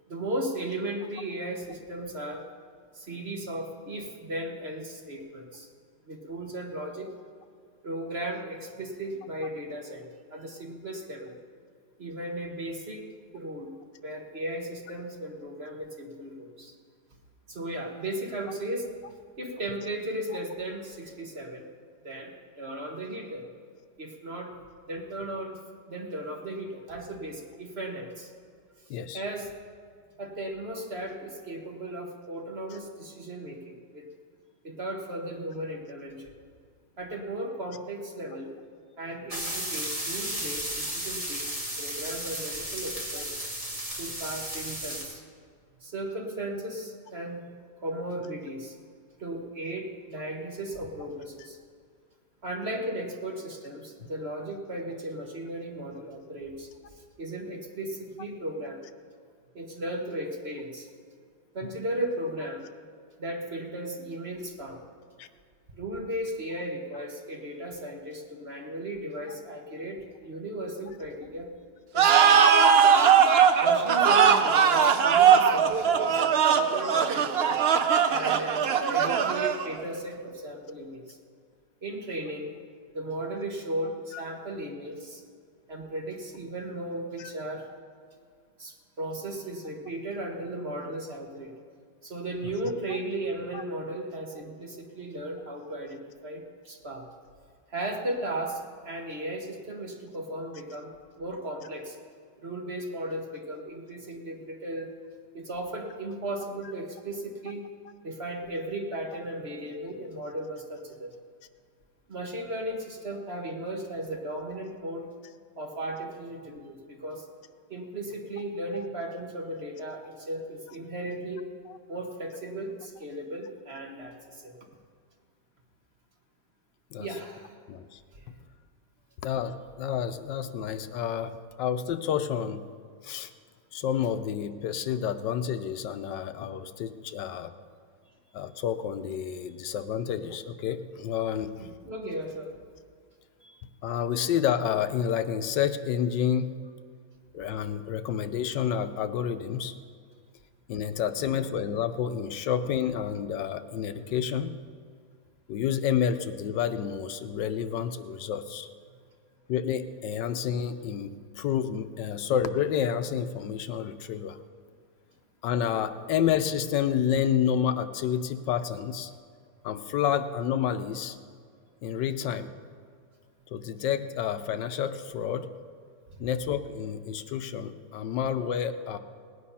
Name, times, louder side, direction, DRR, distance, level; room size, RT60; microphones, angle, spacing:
voice 1, 0.1-2.4 2.9-5.7 6.1-7.1 7.8-11.4 12.0-13.7 14.0-16.7 17.5-18.9 19.4-21.7 22.0-23.5 24.0-24.6 24.8-25.6 25.9-28.3 29.1-29.5 30.2-34.1 34.6-36.3 37.0-38.5 39.0-43.4 44.0-45.2 45.8-48.7 49.2-51.6 52.4-58.8 59.5-60.9 61.5-62.6 63.2-64.8 65.7-71.5 71.9-72.4 73.6-77.6 78.1-81.2 81.8-82.5 82.9-85.2 85.7-87.7 88.6-91.5 92.0-97.1 97.7-101.9 102.4-104.9 105.3-107.6 108.0-111.1 112.1-115.1 115.6-117.3 117.7-121.5 121.9-124.6 127.0-127.6 128.1-128.3 141.6-142.6 143.4-143.7 151.2-151.4, right 1 dB, 40° right, 1 dB, 1.4 m, -36 dB
voice 2, 28.9-29.2 65.2-65.3 84.1-84.2 87.2-87.3 92.4-92.5 93.5-93.6 118.7-118.8 126.9-127.1 127.7-128.0 129.2-132.6 133.0-133.3 133.7-137.5 138.3-141.5 143.8-146.5 147.3-149.7 150.7-154.6 155.5-158.7 159.5-164.4 165.4-169.1 169.6-171.2 171.8-172.5 173.5-175.5 176.2-179.0, left 9 dB, 85° left, 10 dB, 1.3 m, -29 dB
sound 1, 39.3-45.0, right 1 dB, 20° right, 2.4 m, -34 dB
sound 2, 72.0-79.8, right 7 dB, 70° right, 0.5 m, -20 dB
18.5 x 9.5 x 5.6 m, 2.1 s
omnidirectional pair, 1.9 m